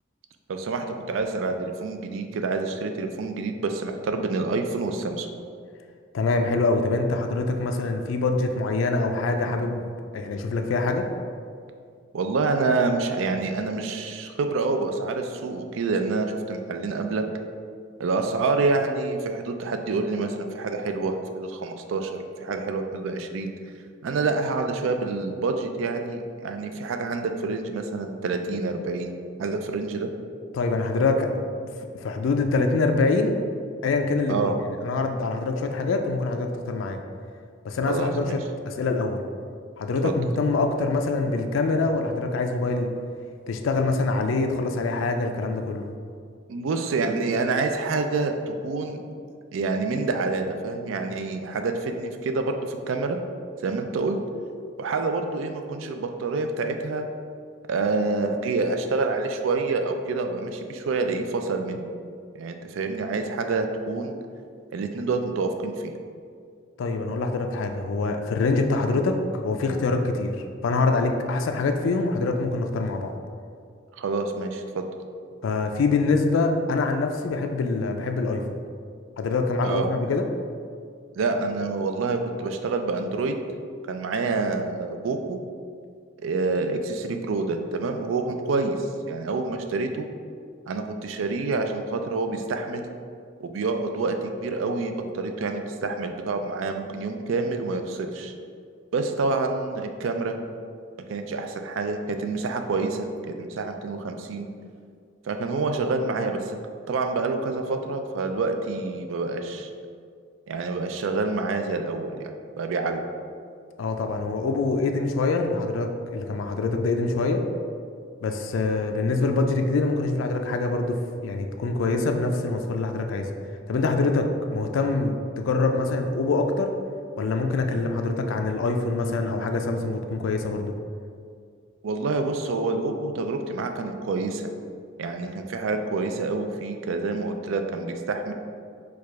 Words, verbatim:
لو سمحت كنت عايز أسأل على تليفون جديد كده، عايز اشتري تليفون جديد بس محتار بين الايفون والسامسونج. تمام، حلو قوي. طب انت حضرتك مثلا في بادجت معينه او حاجه حابب يعني اشوف لك فيها حاجه؟ والله انا مش يعني انا مش خبرة قوي باسعار السوق وكده، لان انا شفت محلين قبلك. الاسعار يعني في حدود، حد يقول لي مثلا في حاجة حلوة في حدود خمستاشر، في حاجة حلوة في حدود عشرين. انا لا هقعد شوية بالبادجت، يعني يعني في حاجة عندك في رينج مثلا تلاتين اربعين، حاجة في الرينج ده. طيب انا حضرتك في في حدود ال ثلاثين اربعين، ايا كان الاثنين. اه. يعني انا هعرض على حضرتك شويه حاجات وممكن حضرتك تختار معايا. بس انا عايز اسال خلاص حضرتك شويه ماشي. اسئله الاول. حضرتك اتفضل. مهتم اكتر مثلا بالكاميرا، ولا حضرتك عايز موبايل تشتغل مثلا عليه تخلص عليه حاجه الكلام ده كله؟ بص يعني انا عايز حاجه تكون يعني من ده على ده، فاهم؟ يعني حاجه تفيدني في كده برضو في الكاميرا زي ما انت قلت، وحاجه برضو ايه ما تكونش البطاريه بتاعتها آه جي اشتغل عليه شويه او كده ابقى ماشي بيه شويه الاقيه فصل مني. يعني انت فاهمني، عايز حاجه تكون الاتنين دول متوافقين فيها. طيب انا اقول لحضرتك حاجه. هو في الرينج بتاع حضرتك هو في اختيارات كتير، فانا هعرض عليك احسن حاجات فيهم وحضرتك ممكن نختار مع بعض. خلاص ماشي اتفضل. ففي بالنسبه، انا عن نفسي بحب ال... بحب الايفون. حضرتك كان معاك ايفون اه. قبل كده؟ لا انا والله كنت بشتغل باندرويد، كان معايا بوكو آه، اكس ثري برو ده، تمام. هو كان كويس يعني اول ما اشتريته. انا كنت شاريه عشان خاطر هو بيستحمل وبيقعد وقت كبير قوي، بطاريته يعني بتستحمل، بتقعد معايا ممكن يوم كامل وما يفصلش. بس طبعا الكاميرا ما كانتش احسن حاجه، كانت المساحه كويسه، كانت المساحه ميتين وخمسين، فكان هو شغال معايا. بس طبعا بقاله كذا فتره فدلوقتي مبقاش، يعني مبقاش شغال معايا زي الاول، يعني بقى بيعلق. اه طبعا، هو اوبو قدم شويه. اللي حضرتك اللي كان مع حضرتك ده قدم شويه. بس آه، بالنسبه للبادجت الجديد ممكن اشوف لحضرتك حاجه برضو في يعني تكون كويسه بنفس المواصفات اللي حضرتك عايزها. طب انت حضرتك مهتم تجرب مثلا اوبو اكتر، ولا ممكن اكلم حضرتك عن الايفون مثلا او حاجه سامسونج تكون كويسه برضو؟ والله بص، هو الأوبو تجربتي معاه كانت كويسة، يعني كان في حاجات كويسة أوي فيه، ك- زي ما قلت لك كان بيستحمل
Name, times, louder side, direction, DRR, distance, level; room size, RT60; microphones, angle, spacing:
voice 1, 0.5-5.3 12.1-17.3 18.0-23.5 24.0-29.1 29.4-30.1 34.3-34.6 37.9-38.4 40.0-40.1 46.5-49.0 49.5-53.2 53.6-54.2 54.8-57.1 57.7-61.9 62.3-64.1 64.7-65.9 73.9-74.9 79.6-79.9 81.2-83.4 83.9-85.4 86.2-90.1 90.7-92.8 93.4-98.3 98.9-100.4 101.1-104.5 105.2-106.6 106.9-109.7 110.5-112.3 112.6-113.1 131.8-134.5 135.0-138.3, right 3 dB, 85° right, 6 dB, 0.4 m, -27 dB
voice 2, 6.1-9.9 10.1-11.1 30.5-31.4 32.0-33.4 33.8-34.5 34.8-37.0 37.6-39.2 39.8-42.9 43.5-45.9 66.8-70.3 70.6-73.2 75.4-78.5 79.2-80.2 113.8-117.4 118.2-123.3 123.7-126.7 127.2-130.7, left 3 dB, 80° left, 5 dB, 0.4 m, -25 dB
4.7 x 2.4 x 4.6 m, 2.2 s
head